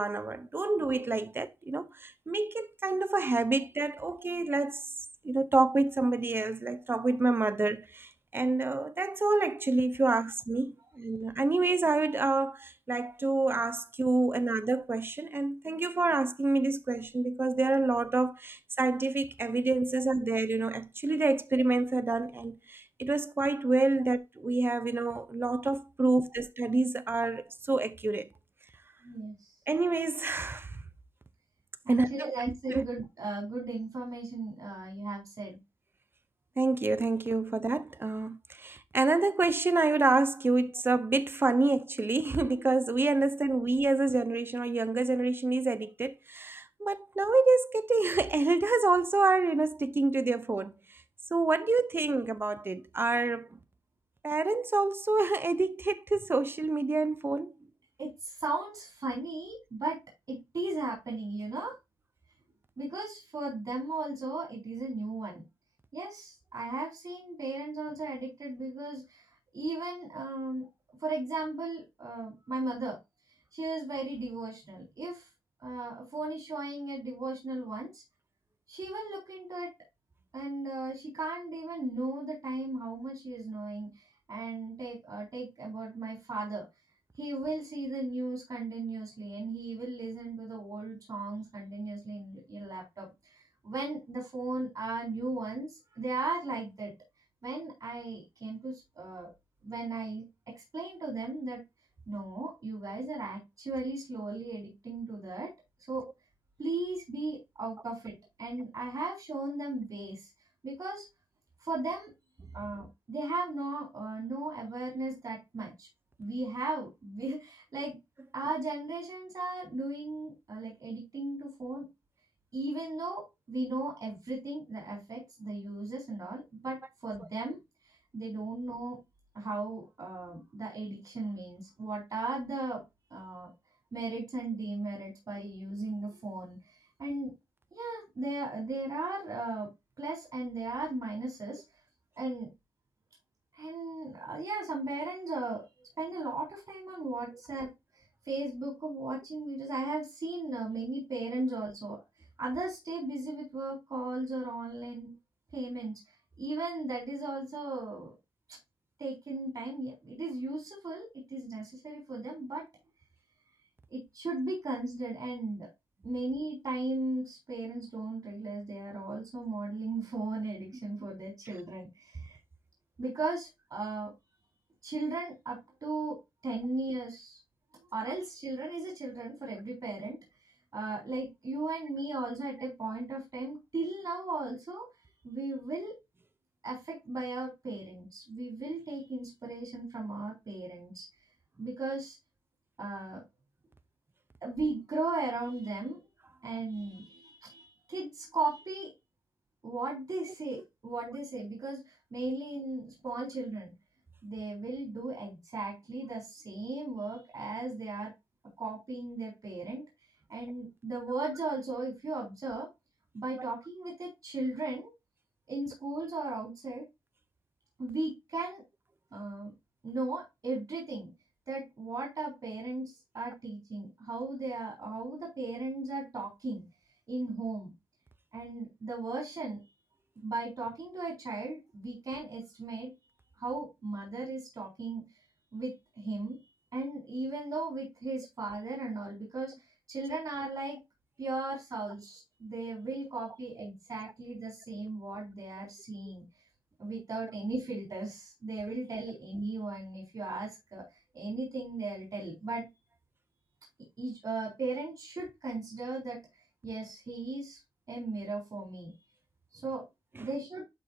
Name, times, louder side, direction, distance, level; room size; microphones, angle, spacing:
voice 1, 0.0-4.8 5.2-28.3 29.7-30.8 31.9-32.3 32.7-32.8 36.6-51.0 51.3-53.5 54.2-57.5, right 3 dB, 25° right, 0.7 m, -28 dB
voice 2, 29.0-29.5 31.8-35.6 40.7-40.8 58.0-60.0 60.3-61.8 62.8-65.4 65.9-70.7 71.0-73.0 73.5-75.3 75.6-78.0 78.7-79.7 80.3-83.9 84.3-86.6 87.2-96.9 97.4-99.3 99.6-101.6 102.1-105.5 105.9-106.1 106.6-110.3 110.6-111.1 111.6-112.1 112.5-115.9 116.2-118.0 118.3-121.9 122.5-127.6 128.1-129.0 129.3-132.8 133.1-133.5 133.9-137.3 137.7-139.7 140.0-141.6 142.2-142.5 143.5-147.7 148.2-152.0 152.4-155.2 155.5-156.0 156.4-158.1 158.5-158.6 159.0-162.6 163.9-165.7 166.0-172.4 173.0-174.1 174.8-177.4 177.9-180.2 180.7-184.9 185.2-186.0 186.6-191.1 191.6-192.2 192.8-193.2 194.4-196.0 196.4-198.9 199.6-203.7 204.2-208.1 208.6-209.8 210.3-212.7 213.1-214.9 215.5-216.9 217.8-218.6 219.1-219.5 219.8-221.1 221.5-226.7 227.1-227.7 228.3-229.6 230.2-232.9 233.4-235.1 235.5-236.4 236.7-239.5 239.9-240.8 241.2-246.2 246.8-250.8 251.1-252.7 254.0-256.2 256.6-257.6 257.9-258.9 259.5-259.8 260.2-260.6, right 2 dB, 50° right, 3.8 m, -37 dB
11.5 x 4.2 x 2.8 m
wide cardioid pair, 120°, 9 cm